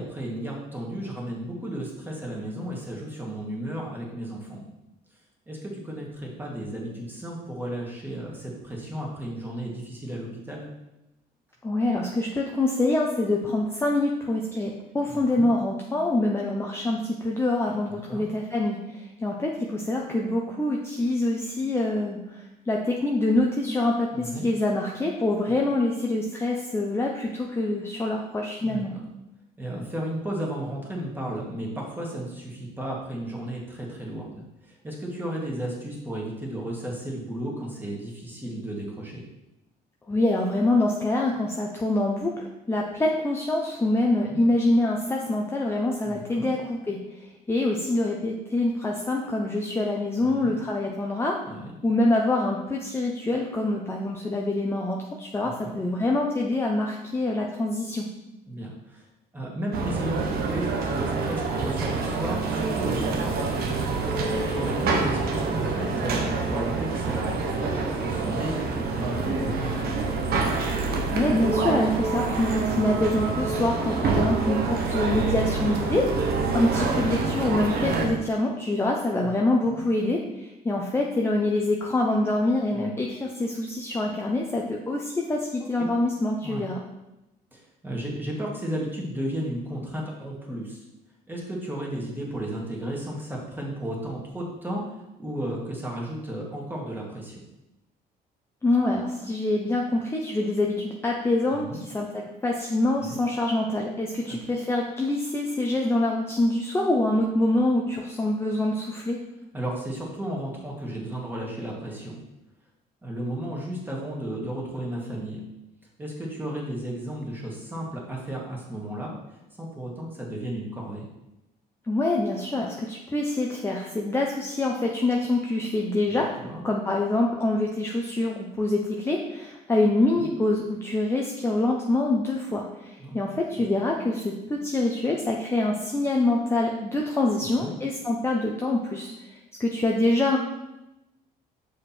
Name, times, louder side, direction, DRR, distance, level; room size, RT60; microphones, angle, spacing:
voice 1, 0.0-4.6 5.5-10.7 15.1-15.5 17.9-18.3 24.1-24.5 28.6-29.0 29.6-39.2 44.3-44.4 46.0-46.5 50.2-50.6 51.5-51.7 55.4-55.8 58.5-59.0 59.3-63.6 64.5-70.2 79.2-79.3 79.6-79.9 82.7-82.9 85.8-85.9 86.4-86.6 87.5-90.8 91.3-94.9 95.2-97.4 101.6-101.8 103.0-103.2 104.3-104.4 109.5-112.2 113.0-115.4 116.0-119.1 119.6-121.1 126.1-126.6 130.2-130.3 133.0-133.2 137.6-137.7, right 1 dB, 10° right, -2 dB, 2.1 m, -34 dB
voice 2, 11.6-28.9 40.1-47.0 47.5-51.4 51.8-58.0 71.1-86.8 98.6-109.2 121.9-126.3 126.6-140.4, left 2 dB, 15° left, -1 dB, 0.8 m, -25 dB
sound 1, 59.7-78.1, right 4 dB, 65° right, 1.2 m, -26 dB
6.8 x 5.2 x 4.4 m, 0.94 s
cardioid pair, 110°, 17 cm